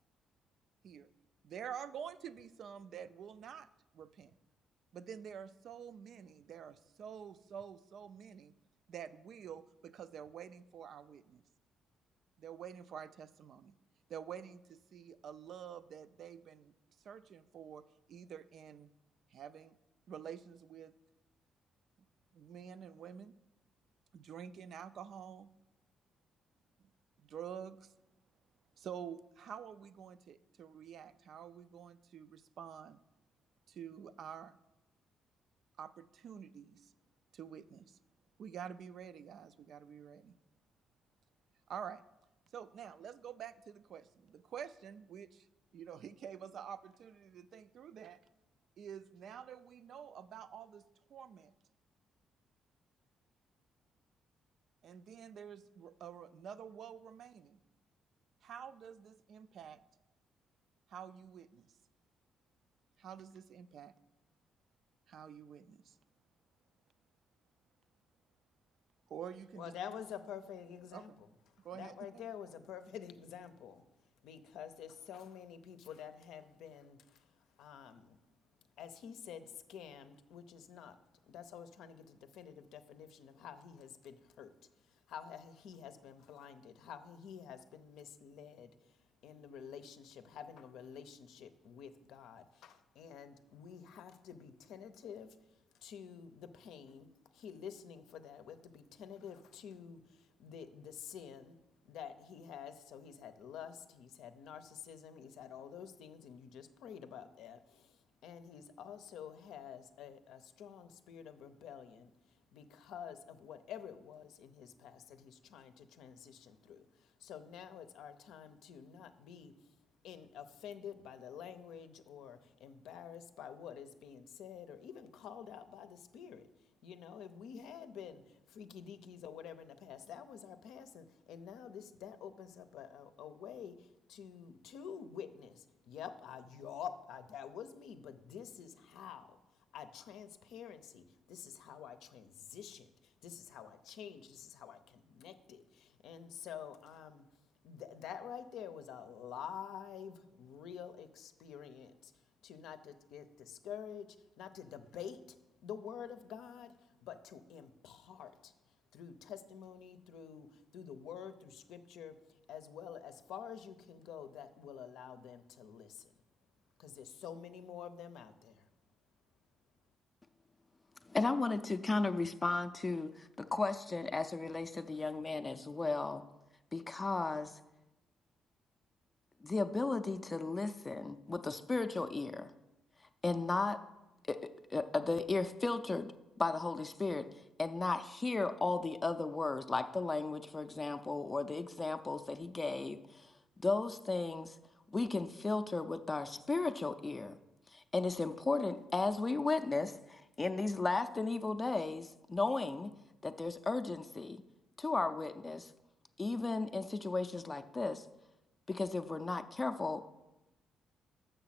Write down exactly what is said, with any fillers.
here. There are going to be some that will not repent. But then there are so many, there are so, so, so many that will, because they're waiting for our witness. They're waiting for our testimony. They're waiting to see a love that they've been searching for, either in having relations with men and women, drinking alcohol, drugs. So how are we going to, to react? How are we going to respond to our opportunities to witness? We got to be ready, guys. We got to be ready. All right. So now let's go back to the question. The question, which, you know, he gave us an opportunity to think through that, is now that we know about all this torment, and then there's a, another woe remaining, how does this impact how you witness? How does this impact how you witness? Or you can. Well, that was a perfect example. Okay. Go ahead. That right there was a perfect example, because there's so many people that have been, um, as he said, scammed, which is not. That's why I was trying to get the definitive definition of how he has been hurt, how he has been blinded, how he has been misled in the relationship, having a relationship with God. And we have to be tentative to the pain. He listening for that. We have to be tentative to the the sin that he has. So he's had lust, he's had narcissism, he's had all those things, and you just prayed about that. And he's also has a, a strong spirit of rebellion because of whatever it was in his past that he's trying to transition through. So now it's our time to not be in offended by the language or embarrassed by what is being said or even called out by the Spirit. You know, if we had been freaky deakies or whatever in the past, that was our past, and, and now this that opens up a, a, a way to to witness. Yep, I, yup, I, that was me, but this is how I transparency. This is how I transitioned. This is how I changed. This is how I connected. And so um, th- that right there was a live, real experience to not to get discouraged, not to debate the word of God, but to impart through testimony, through through the word, through scripture, as well as far as you can go, that will allow them to listen. Because there's so many more of them out there. And I wanted to kind of respond to the question as it relates to the young man as well, because the ability to listen with a spiritual ear and not uh, the ear filtered by the Holy Spirit and not hear all the other words, like the language, for example, or the examples that he gave, those things we can filter with our spiritual ear. And it's important as we witness in these last and evil days, knowing that there's urgency to our witness, even in situations like this, because if we're not careful,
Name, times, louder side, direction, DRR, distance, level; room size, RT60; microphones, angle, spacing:
voice 1, 1.4-3.7 3.9-4.3 4.9-8.5 8.9-11.4 12.4-13.8 14.1-16.7 17.0-18.9 19.3-19.8 20.1-20.9 22.3-23.3 24.1-25.5 27.2-27.9 28.8-33.0 33.7-34.6 35.8-36.9 37.3-38.0 38.4-40.3 41.7-42.0 42.5-45.5 45.7-48.2 48.8-51.5 54.8-57.6 58.4-59.8 60.9-61.7 63.0-63.9 65.1-66.0 69.1-69.6 70.9-71.2 71.6-72.3, right 8 dB, 65° right, 16 dB, 0.3 m, -48 dB
voice 2, 69.6-71.3 71.7-73.8 74.2-78.2 78.8-81.0 81.3-84.5 84.8-89.0 89.2-95.4 95.7-101.6 101.8-119.7 120.0-155.4 155.6-158.5 158.9-166.1 166.8-168.7, left 8 dB, 85° left, 10 dB, 0.6 m, -49 dB
voice 3, 171.1-176.2 176.7-177.5 179.4-182.5 183.2-183.8 184.3-184.4 184.7-187.3 187.6-194.6 194.9-197.4 197.7-202.9 203.2-204.4 204.8-205.7 206.2-208.1 208.7-210.1, left 3 dB, 25° left, 9 dB, 0.4 m, -35 dB
6.7 x 6.1 x 5.8 m, 0.99 s
cardioid pair, 90°, 0 cm